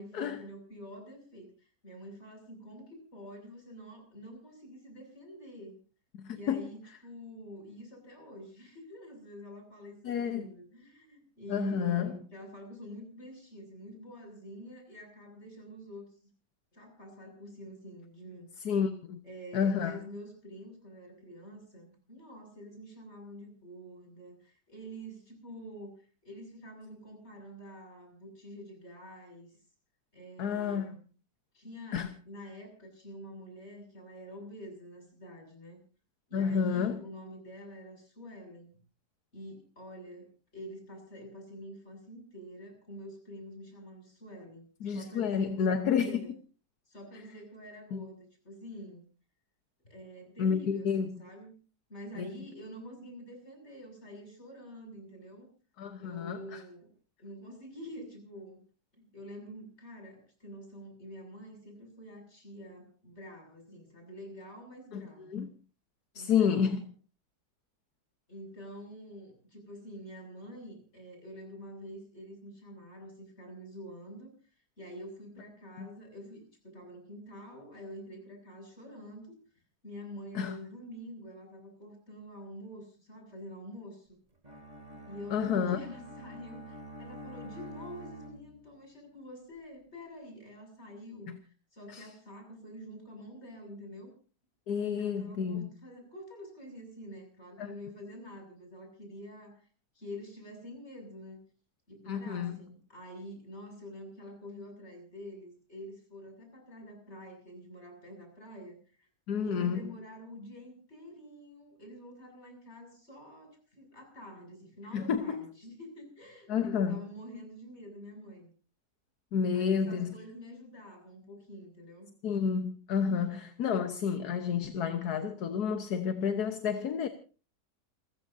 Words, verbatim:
foi o meu pior defeito. Minha mãe fala assim, como que pode você não, não conseguir se defender? E aí, tipo, e isso até hoje. Às vezes ela fala isso É, comigo. E aham. que ela fala que eu sou muito bestinha, assim, muito boazinha e acabo deixando os outros, sabe, passarem por cima, assim, de mim. Sim. É, mas Aham. meus primos, quando eu era criança, nossa, eles me chamavam de gorda. Eles, tipo, eles ficavam me comparando a botija de gás. É, Ah, tinha, na época, tinha uma mulher que ela era obesa na cidade, né? E aí o aham. nome dela era Suelen. E olha, eles passa, eu passei minha infância inteira com meus primos me chamando de Suelen, só pra dizer Gisele, que eu não era gorda. acredito. Só pra dizer que eu era gorda. Tipo assim, é terrível, assim, Meu sabe? Mas aí eu Deus. não consegui me defender, eu saía chorando, entendeu? Aham. Eu não conseguia, tipo, eu lembro, cara, pra você ter noção, e minha mãe sempre foi a tia brava, assim, sabe? Legal, mas brava. Uhum. Então, Sim. então, tipo assim, minha mãe, é, eu lembro uma vez eles me chamaram, assim, ficaram me zoando, e aí eu fui pra casa, eu fui, tipo, eu tava no quintal, aí eu entrei pra casa chorando. Minha mãe era um domingo, ela tava cortando almoço, sabe, fazendo almoço. E eu lembro que Aham. ela saiu, ela falou: De novo, esses meninos estão mexendo com você? Peraí. Aí ela saiu, só que a faca foi junto com a mão dela, entendeu? Porque ela Meu tava cort- Deus. fazendo- cortando as coisinhas assim, né? Claro que eu não ia fazer nada, mas ela queria que eles tivessem medo, né? E Uhum. parassem. Aí, nossa, eu lembro que ela correu atrás deles, eles foram até pra trás da praia, que a gente morava perto da praia. E eles Uhum. demoraram o dia inteirinho. Eles voltaram lá em casa só, tipo, fi- à tarde, assim, final da tarde. Eles estavam Aham. morrendo de medo, minha mãe. Aí Meu essas Deus. coisas me ajudavam um pouquinho, entendeu? Sim. Aham. Não, assim, a gente lá em casa, todo mundo sempre aprendeu a se defender.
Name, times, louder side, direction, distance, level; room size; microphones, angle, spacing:
voice 1, 0.0-5.8 6.3-16.2 16.7-18.5 19.2-29.6 30.1-31.0 31.5-35.8 36.3-38.8 39.3-46.3 46.9-49.0 49.8-51.5 51.9-55.5 56.0-56.9 57.2-58.7 59.0-65.4 66.1-66.8 68.3-74.3 74.8-79.4 79.8-84.1 84.8-94.1 94.8-99.7 99.9-101.5 101.9-109.1 109.4-118.5 119.5-122.1 123.1-123.3, equal, 40° left, 7.2 m, -47 dB
voice 2, 6.1-6.6 10.0-10.5 11.5-12.2 18.6-19.2 19.5-20.0 30.4-31.0 31.9-32.1 36.3-37.0 44.8-46.3 47.9-48.0 50.4-51.1 52.2-52.3 55.8-56.6 64.9-65.5 66.2-66.8 75.8-75.9 80.4-80.6 85.3-85.8 91.3-91.4 91.9-92.1 94.7-95.7 97.6-97.7 102.1-102.6 109.3-109.8 114.9-115.4 116.5-117.0 119.3-120.2 122.2-127.1, left 7 dB, 75° left, 1.6 m, -30 dB
Bowed string instrument, 84.4-88.9, equal, 25° right, 3.0 m, -47 dB
29.0 x 15.0 x 2.7 m
omnidirectional pair, 1.7 m